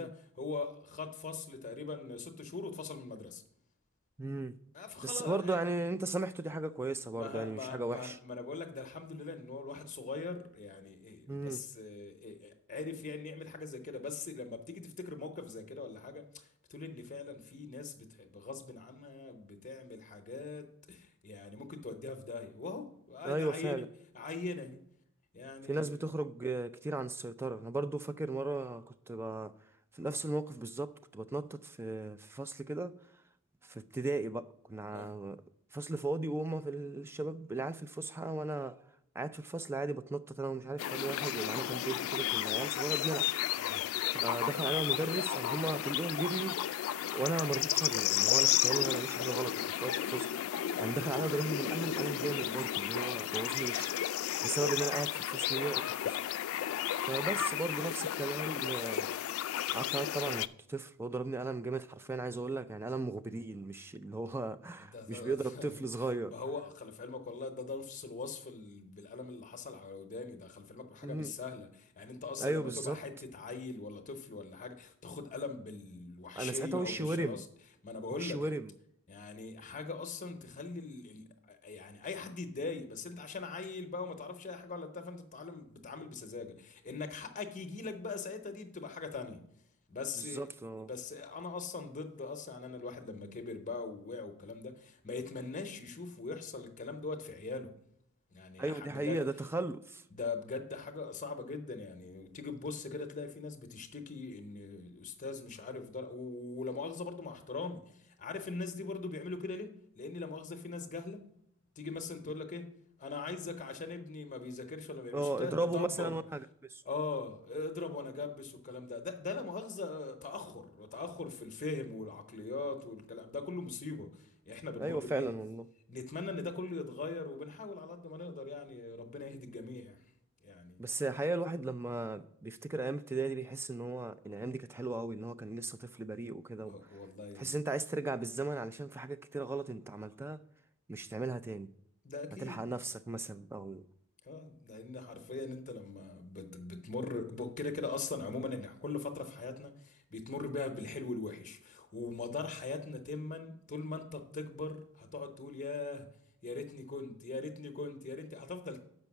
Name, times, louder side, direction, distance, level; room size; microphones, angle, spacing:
voice 1, 0.0-3.4 4.7-5.6 7.1-23.8 24.1-24.8 25.3-26.0 34.9-35.2 43.6-43.9 53.2-53.3 64.8-65.7 66.3-77.5 77.8-78.5 79.1-89.4 89.9-90.5 90.9-97.7 98.3-99.2 100.1-111.3 111.8-112.7 113.0-116.1 116.8-125.3 125.9-130.0 130.4-130.9 136.6-137.6 142.0-142.7 144.2-156.1 156.4-158.8, left 4 dB, 40° left, 0.8 m, -41 dB
voice 2, 4.2-4.6 5.0-8.2 11.3-11.6 23.2-23.9 25.7-29.5 29.9-33.0 33.6-35.4 35.7-38.8 39.2-43.3 44.1-46.6 47.1-50.3 50.8-53.9 54.4-56.2 57.0-59.1 59.7-66.3 71.0-71.3 72.4-73.0 76.4-77.4 78.1-78.7 90.2-90.9 98.6-100.0 115.1-116.8 124.8-125.6 130.8-136.7 137.3-140.4 140.9-141.7 142.4-143.9, right 2 dB, 10° right, 0.3 m, -36 dB
sound 1, 40.8-60.5, left 12 dB, 85° left, 0.3 m, -33 dB
6.8 x 5.3 x 7.1 m
head